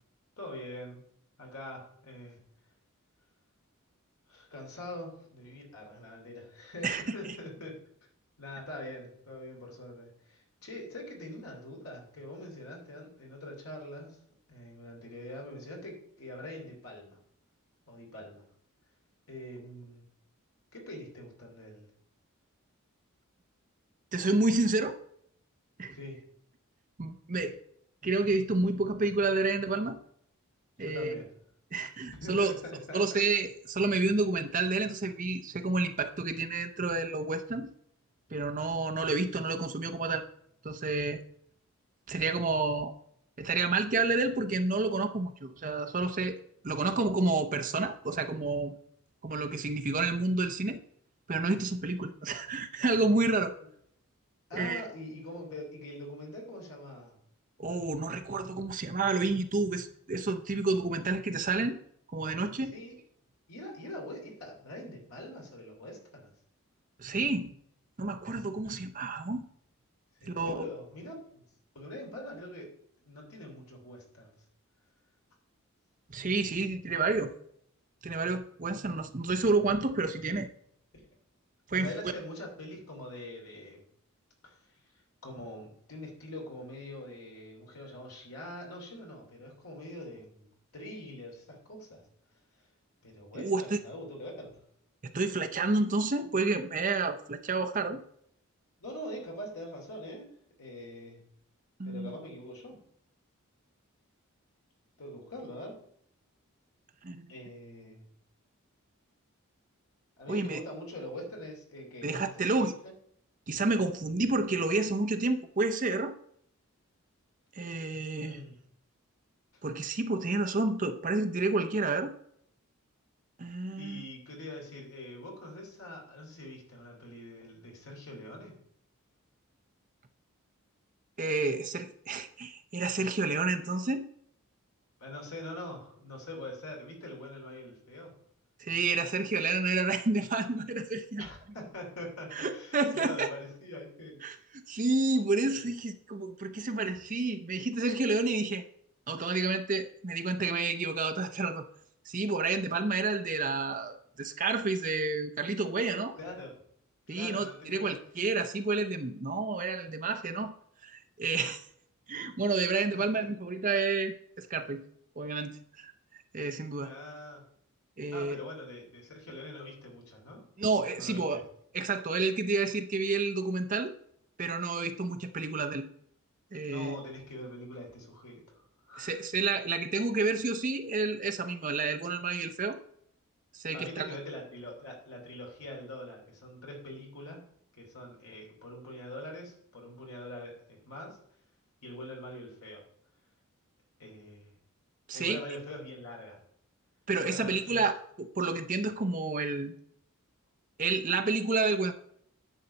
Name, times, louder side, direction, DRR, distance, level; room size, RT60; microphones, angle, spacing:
voice 1, 0.4-1.0 1.4-2.4 4.3-7.7 8.4-14.2 14.5-17.2 17.9-18.5 19.3-20.1 20.7-21.9 25.9-26.2 30.8-31.3 32.2-33.0 54.5-57.2 62.7-63.0 63.5-66.3 70.2-71.4 71.7-72.7 73.0-74.4 81.7-83.9 84.4-92.0 93.0-94.6 98.8-100.3 100.6-101.2 101.8-102.8 105.0-105.8 107.3-108.0 110.2-112.9 118.1-118.6 123.8-128.6 135.0-138.1 141.2-144.2 156.1-156.5 157.1-158.2 162.9-163.3 166.8-167.4 168.1-170.4 171.0-171.4 176.7-179.2 183.7-187.4 187.8-191.2 191.8-192.8 194.0-194.5 195.1-196.4 197.1-197.9, left 1 dB, 80° left, 0 dB, 3.1 m, -44 dB
voice 2, 6.8-7.3 24.1-25.0 25.8-26.0 27.0-27.6 28.0-30.0 30.8-31.1 31.7-32.5 32.9-37.7 38.3-40.3 40.6-41.2 42.1-42.9 43.4-46.4 46.6-48.8 49.2-50.8 51.3-53.5 54.5-54.8 57.6-61.8 62.1-62.7 67.0-67.5 68.0-69.5 70.2-70.6 76.1-77.3 78.0-80.5 81.7-81.9 93.3-93.8 95.0-98.0 101.8-102.1 107.0-107.3 110.3-110.6 112.0-112.7 113.5-116.1 117.5-118.4 119.6-122.1 123.4-124.0 131.2-134.1 138.6-141.3 142.3-143.3 144.2-148.6 149.1-151.7 152.1-156.1 157.1-160.5 160.8-161.6 162.1-164.8 165.2-165.9 166.3-166.9 168.0-168.4 170.6-171.4 171.7-173.9 174.4-175.9 176.5-177.0 179.0-182.8 183.5-184.1 195.1-195.4 197.1-197.9 198.2-199.7 200.8-201.9, right 3 dB, 35° right, 6 dB, 0.7 m, -30 dB
10.0 x 4.1 x 6.8 m, 0.68 s
head